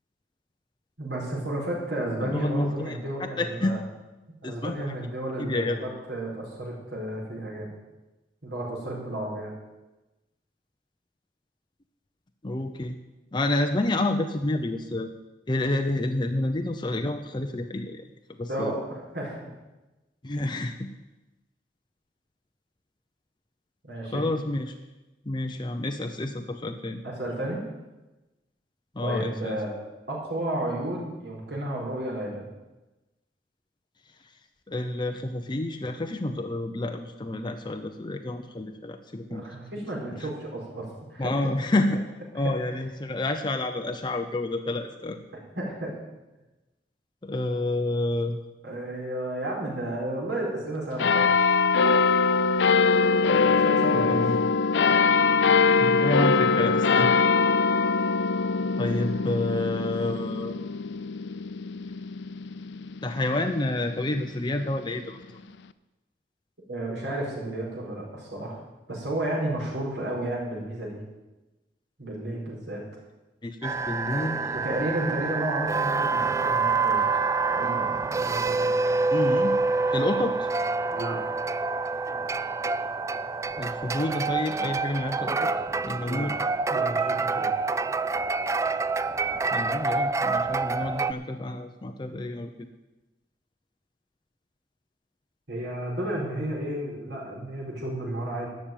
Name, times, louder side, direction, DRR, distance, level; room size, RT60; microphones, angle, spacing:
voice 1, 1.0-3.8 4.3-7.7 8.4-9.5 18.5-19.5 23.8-24.2 27.0-27.6 29.0-29.7 30.1-32.5 39.3-41.4 45.6-45.9 48.6-51.3 53.6-54.2 66.7-68.6 68.9-71.0 72.0-72.8 74.6-77.2 77.5-78.7 80.9-81.2 86.0-86.3 86.7-87.5 95.5-98.5, right 1 dB, 90° right, -2 dB, 4.5 m, -32 dB
voice 2, 2.2-3.7 4.4-4.9 5.4-5.9 12.4-13.0 13.3-15.1 15.5-18.0 18.3-18.8 20.2-20.9 24.1-24.7 25.3-27.0 28.9-29.6 34.7-39.5 40.1-40.3 41.2-42.0 42.3-45.2 47.2-48.4 53.9-54.5 55.8-57.3 58.8-60.6 63.0-65.2 73.4-74.4 79.1-79.6 79.9-80.5 83.6-85.5 85.8-86.4 89.5-92.7, left 2 dB, 25° left, 5 dB, 0.7 m, -29 dB
sound 1, 51.0-63.9 64.5-64.6, left 4 dB, 85° left, 0.5 m, -23 dB
sound 2, 73.6-91.1, right 4 dB, 15° right, 0.3 m, -27 dB
12.0 x 6.9 x 9.0 m, 1.1 s
head